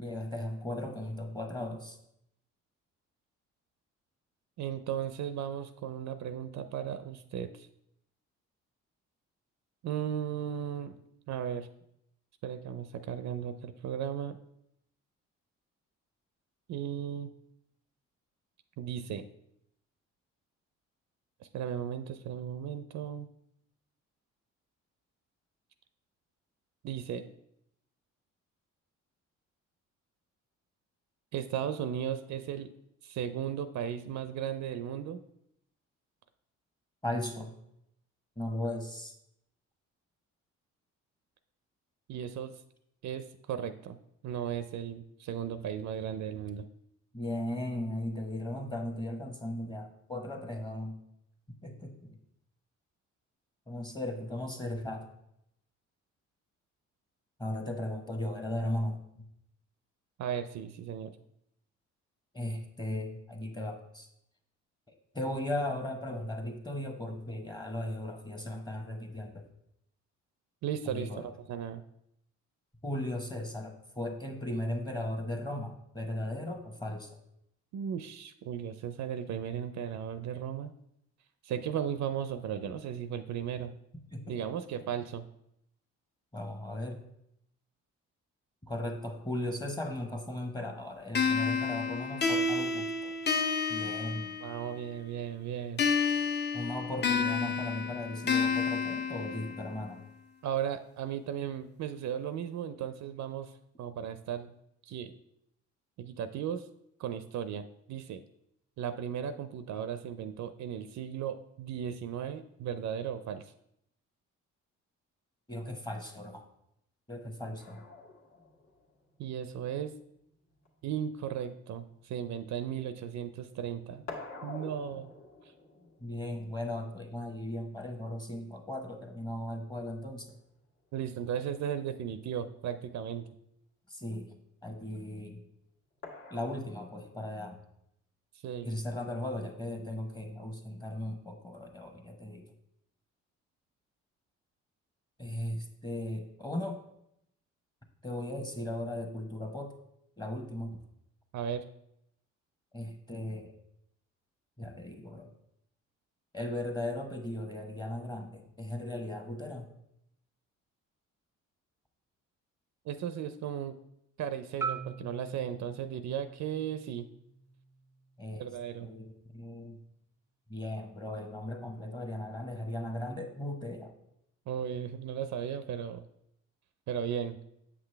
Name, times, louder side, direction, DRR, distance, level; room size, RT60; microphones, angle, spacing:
voice 1, 0.0-2.0 37.0-37.5 38.4-39.1 47.1-51.0 51.6-52.2 53.7-55.0 57.4-59.1 62.3-64.1 65.1-69.4 70.9-71.2 72.8-77.1 84.1-84.4 86.3-87.0 88.7-93.1 93.7-94.4 96.5-100.0 115.5-116.4 117.1-117.8 126.0-130.3 133.9-134.3 134.6-135.4 136.3-137.6 138.6-142.5 145.2-146.8 148.0-149.8 150.2-150.8 152.7-153.5 154.6-155.3 156.3-159.7 168.2-168.5 168.8-169.8 170.5-173.9, left 1 dB, 15° left, 4 dB, 1.1 m, -37 dB
voice 2, 4.6-7.7 9.8-11.0 11.3-11.7 12.4-14.4 16.7-17.3 18.8-19.3 21.4-23.3 26.8-27.3 31.3-32.7 33.0-35.2 42.1-42.5 43.0-44.0 44.2-46.6 60.2-61.1 70.6-71.8 77.7-80.7 81.4-83.7 84.3-85.3 94.4-95.8 100.4-103.5 103.8-104.5 104.9-105.1 106.0-106.7 107.0-108.2 108.8-113.5 119.2-119.9 120.8-124.0 124.4-125.1 125.4-125.5 130.9-133.3 138.4-138.7 151.3-151.7 162.9-163.7 164.2-167.1 168.4-168.9 174.5-176.0 176.9-177.4, right 9 dB, 65° right, 11 dB, 0.5 m, -36 dB
sound 1, 91.1-94.8 95.8-99.8, left 5 dB, 35° left, 0.7 m, -30 dB
sound 2, 117.5-123.3 123.5-130.6 132.0-132.1 132.4-132.5 136.0-137.2, left 3 dB, 60° left, 1.6 m, -50 dB
Marimba xylophone, 164.6-168.8, right 6 dB, 10° right, 0.4 m, -42 dB
7.7 x 6.0 x 3.3 m, 0.77 s
cardioid pair, 90°, 30 cm